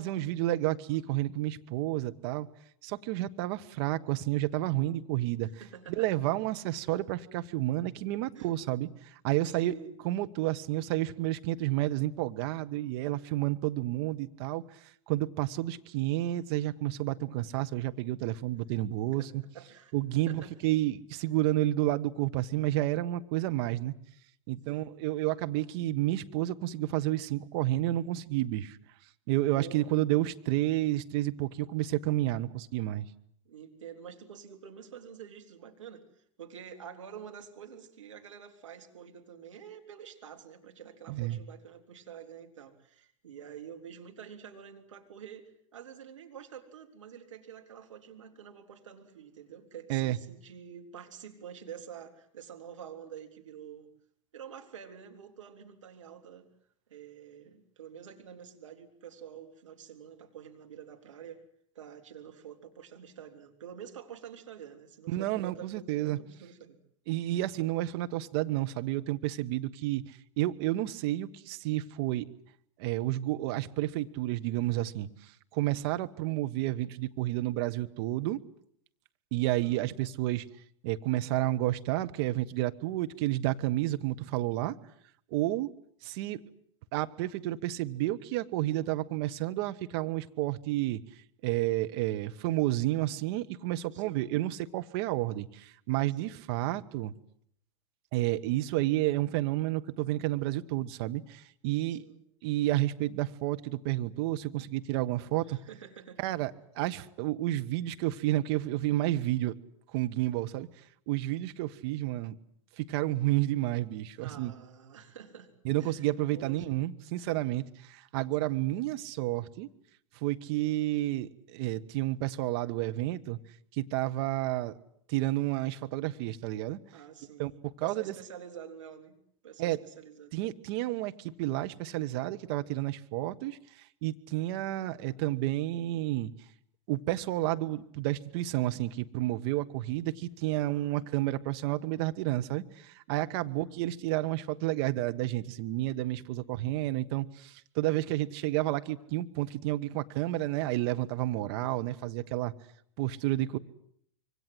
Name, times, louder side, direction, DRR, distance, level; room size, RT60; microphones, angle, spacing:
voice 1, 0.0-2.5 2.8-5.5 5.9-9.7 10.0-14.6 15.1-19.4 19.9-23.9 24.5-28.8 29.3-33.1 41.1-41.4 49.9-50.2 65.1-66.2 67.1-72.2 72.8-75.1 75.5-78.4 79.3-80.4 80.8-84.7 85.3-85.7 86.0-86.4 86.9-91.0 91.4-97.1 98.1-102.0 102.4-105.6 106.2-109.5 109.9-110.7 111.1-112.3 112.8-114.5 115.6-119.7 120.2-123.4 123.7-124.7 125.1-126.8 127.4-127.5 127.8-128.1 129.6-129.8 130.3-133.6 134.0-136.3 136.9-152.5 153.0-153.6, right 16 dB, 50° right, 9 dB, 1.4 m, -30 dB
voice 2, 5.5-6.2 8.3-8.5 9.5-10.0 18.3-18.4 19.1-19.3 19.5-19.9 20.3-20.5 24.7-25.0 29.5-29.9 33.5-36.0 36.4-53.9 54.3-56.5 56.9-61.4 61.8-66.8 79.6-80.0 93.9-94.3 96.2-96.4 101.9-102.2 105.5-106.2 114.2-115.5 115.8-116.8 118.4-118.6 126.9-129.2 129.4-130.4 140.6-141.1 143.5-143.6, right 8 dB, 70° right, 3 dB, 3.6 m, -48 dB
26.0 x 23.5 x 8.0 m, 0.65 s
figure-of-eight pair, 90°, 16 cm